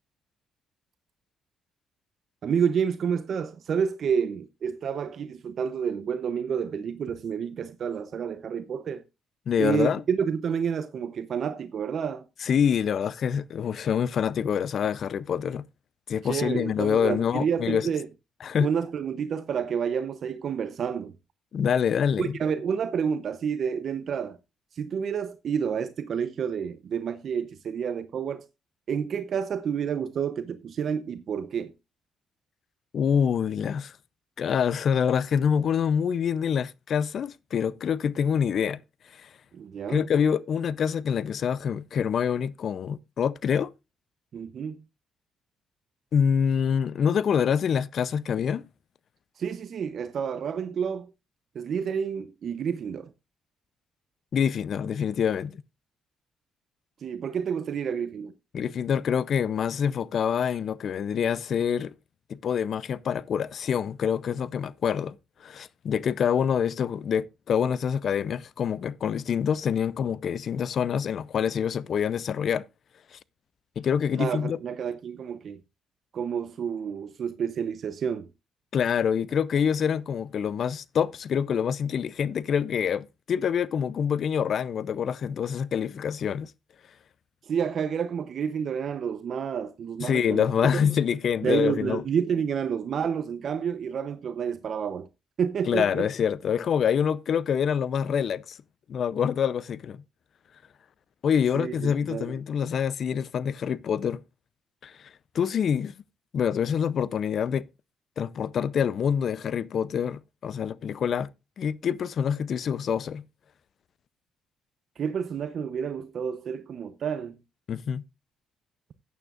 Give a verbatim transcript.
Amigo James, ¿cómo estás? Sabes que estaba aquí disfrutando del buen domingo de películas y me vi casi toda la saga de Harry Potter. ¿De Eh, verdad? entiendo que tú también eras como que fanático, ¿verdad? Sí, la verdad es que uf, soy muy fanático de la saga de Harry Potter. Si es posible, Chévere. me lo Entonces, veo de verás, nuevo quería mil veces. hacerte unas preguntitas para que vayamos ahí conversando. Dale, Oye, dale. a ver, una pregunta así de, de entrada. Si tú hubieras ido a este colegio de, de magia y hechicería de Hogwarts, ¿en qué casa te hubiera gustado que te pusieran y por qué? Uy, las casas, la verdad es que no me acuerdo muy bien de las casas, pero creo que tengo una idea. Creo ¿Ya? que había una casa que en la que estaba Her- Hermione con Rod, creo. Ujú. Mm, ¿no te acordarás de las casas que había? Sí, sí, sí, estaba Ravenclaw, Slytherin y Gryffindor. Gryffindor, definitivamente. Sí, ¿por qué te gustaría ir a Gryffindor? Gryffindor creo que más se enfocaba en lo que vendría a ser tipo de magia para curación, creo que es lo que me acuerdo. Ya que cada uno de estos, de cada una de estas academias, como que con distintos, tenían como que distintas zonas en las cuales ellos se podían desarrollar. Y creo que Ah, ajá, Gryffindor, tenía cada quien como que, como su, su especialización. claro, y creo que ellos eran como que los más tops, creo que los más inteligentes, creo que siempre había como que un pequeño rango, ¿te acuerdas de todas esas calificaciones? Sí, ajá, era como que Gryffindor eran los más, los más Sí, los más reconocidos, de inteligentes, ahí algo los así, de ¿no? Slytherin eran los malos, en cambio, y Ravenclaw nadie les paraba bola. Claro, es cierto. Es como que hay uno, creo que eran los más relax. No me acuerdo, algo así, creo. Oye, y ahora Sí, que te has sí, visto claro. también tú la saga, si eres fan de Harry Potter, tú sí, bueno, tuvieses la oportunidad de transportarte al mundo de Harry Potter, o sea, la película, ¿qué, qué personaje te hubiese gustado ser? ¿Qué personaje me hubiera gustado ser como tal? Ujú.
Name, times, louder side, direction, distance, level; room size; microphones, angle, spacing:
voice 1, 2.4-9.0 9.6-12.2 16.2-18.1 18.6-21.1 22.2-24.4 24.7-28.5 28.9-31.7 39.5-40.1 44.3-44.8 49.4-51.1 51.5-53.1 57.0-58.3 74.1-75.6 76.1-78.3 87.5-90.5 91.4-95.1 95.4-96.0 101.5-102.3 115.0-117.4, right 7 dB, 60° right, 0.7 m, -29 dB
voice 2, 9.5-10.0 12.4-15.7 16.1-17.9 18.4-18.7 21.5-22.4 32.9-34.0 34.4-38.8 39.0-39.3 39.9-43.7 46.1-48.7 54.3-55.6 58.5-61.9 62.3-72.7 73.1-73.2 73.8-74.6 78.7-86.5 90.0-92.0 95.7-98.6 98.9-100.0 101.2-104.2 104.8-106.0 106.3-107.7 108.2-111.3 111.6-113.2 117.7-118.0, left 7 dB, 60° left, 0.5 m, -26 dB
13.5 x 9.3 x 2.4 m
cardioid pair, 90°, 0 cm